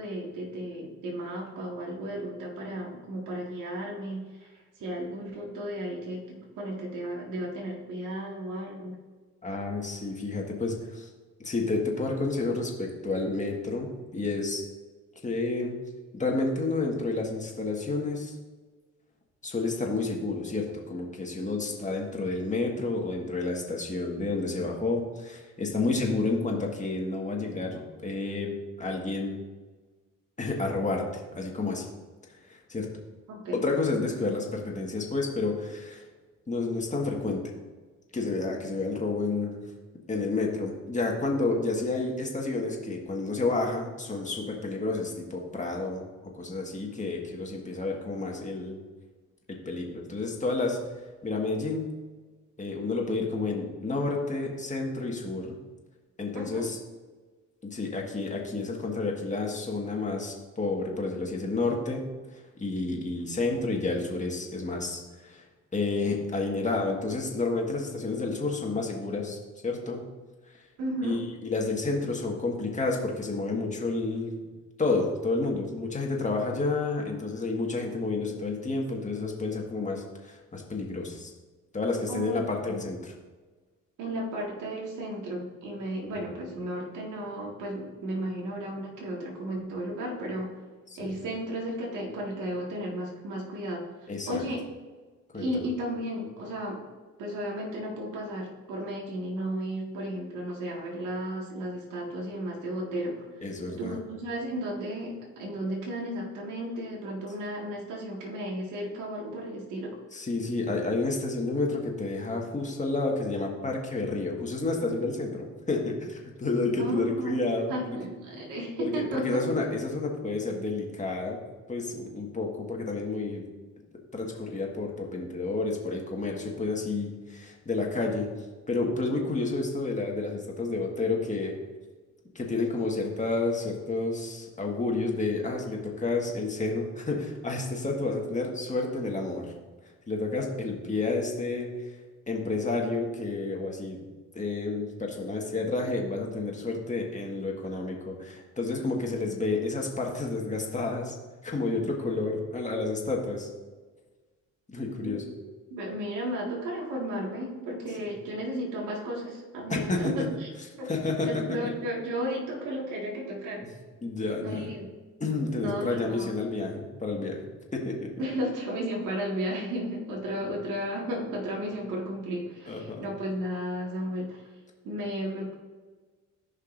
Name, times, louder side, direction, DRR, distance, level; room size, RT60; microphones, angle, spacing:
voice 1, 0.0-8.9 21.7-21.8 33.3-33.7 56.3-56.7 70.8-71.2 82.1-82.4 82.7-82.8 84.0-90.5 91.0-94.6 95.3-96.8 97.2-103.2 103.8-110.0 116.8-117.4 117.7-119.4 154.9-155.1 155.4-160.5 160.7-160.9 161.2-163.7 164.4-164.9 165.6-166.3 168.2-174.4 174.8-175.5, equal, 90° right, -2 dB, 2.0 m, -34 dB
voice 2, 9.4-11.1 11.4-14.6 15.2-15.7 16.1-18.3 19.4-29.4 30.4-31.9 32.5-32.9 33.5-36.0 36.5-37.4 38.1-39.6 40.1-46.1 46.3-48.8 49.5-50.9 51.2-51.9 52.6-55.6 56.2-56.8 57.6-62.0 62.3-65.4 65.7-70.0 71.0-74.3 74.8-81.3 81.7-83.1 86.0-86.1 94.1-94.4 95.3-95.5 103.4-104.0 110.1-117.7 118.8-121.4 121.7-123.5 124.1-128.3 128.7-131.6 132.3-139.5 140.1-141.7 142.3-144.1 144.3-151.1 151.4-153.5 154.7-155.2 159.7-160.1 160.9-161.4 164.0-164.6 165.2-167.4 167.7-168.1 172.7-173.0, left 3 dB, 25° left, 0 dB, 1.7 m, -30 dB
14.0 x 5.4 x 2.6 m, 1.3 s
cardioid pair, 90°, 30 cm